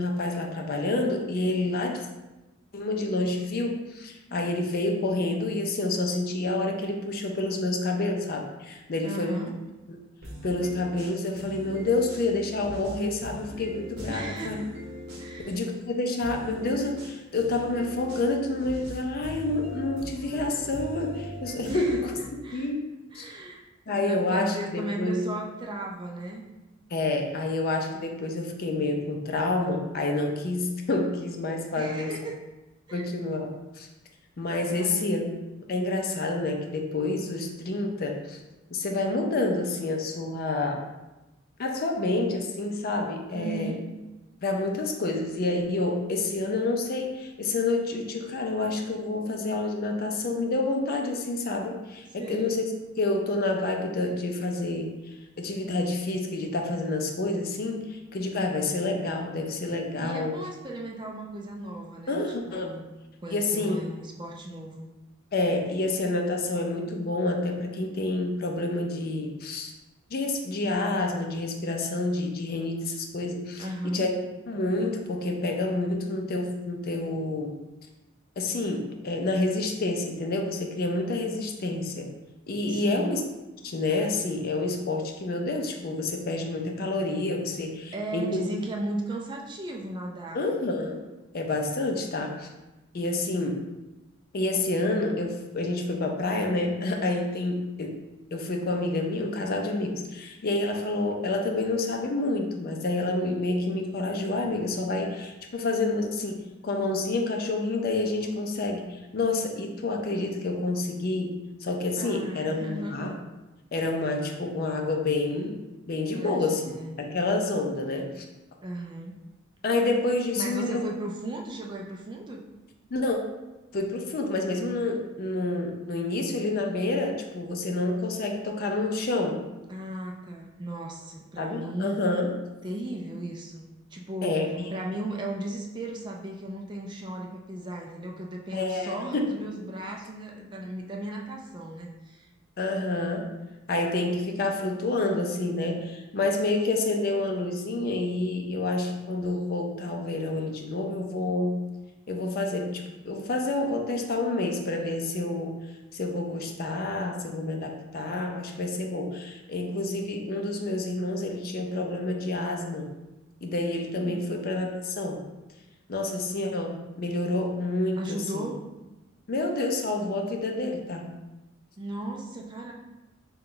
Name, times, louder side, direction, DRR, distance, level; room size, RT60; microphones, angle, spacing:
voice 1, 0.0-2.1 2.7-9.4 9.9-10.0 10.4-14.6 15.5-22.1 22.5-23.3 23.9-25.2 26.9-32.1 32.9-33.9 34.4-35.3 35.7-38.4 38.7-40.8 41.6-43.7 44.4-52.6 53.0-60.4 62.1-62.7 63.3-63.8 65.3-69.7 70.1-74.1 74.5-77.5 78.4-82.1 82.5-83.2 83.6-88.5 90.3-91.0 91.3-92.5 92.9-93.6 94.3-97.9 98.3-113.1 113.7-115.6 115.9-118.3 119.6-120.9 122.9-123.2 123.7-129.4 131.4-132.3 134.2-134.7 138.5-139.4 142.6-143.3 143.7-151.6 152.1-155.5 155.9-162.9 163.4-165.2 165.9-168.5 169.3-171.1, left 2 dB, 45° left, 2 dB, 0.5 m, -28 dB
voice 2, 9.0-9.5 14.1-14.7 15.2-15.6 21.7-22.7 23.1-26.5 31.8-32.4 32.9-33.1 34.7-35.2 43.3-43.8 52.2-52.6 60.0-62.2 62.5-62.8 63.2-64.9 73.6-74.1 82.7-83.2 87.9-90.4 112.0-113.1 116.1-116.9 118.6-119.2 120.3-122.4 129.7-132.0 132.6-134.4 134.7-142.3 164.0-164.3 168.0-168.6 171.8-172.7, right 1 dB, 20° right, 1 dB, 0.4 m, -36 dB
sound 1, 10.2-15.6 16.2-22.2, equal, 55° right, 0.9 m, -40 dB
3.9 x 2.3 x 3.7 m, 1.0 s
head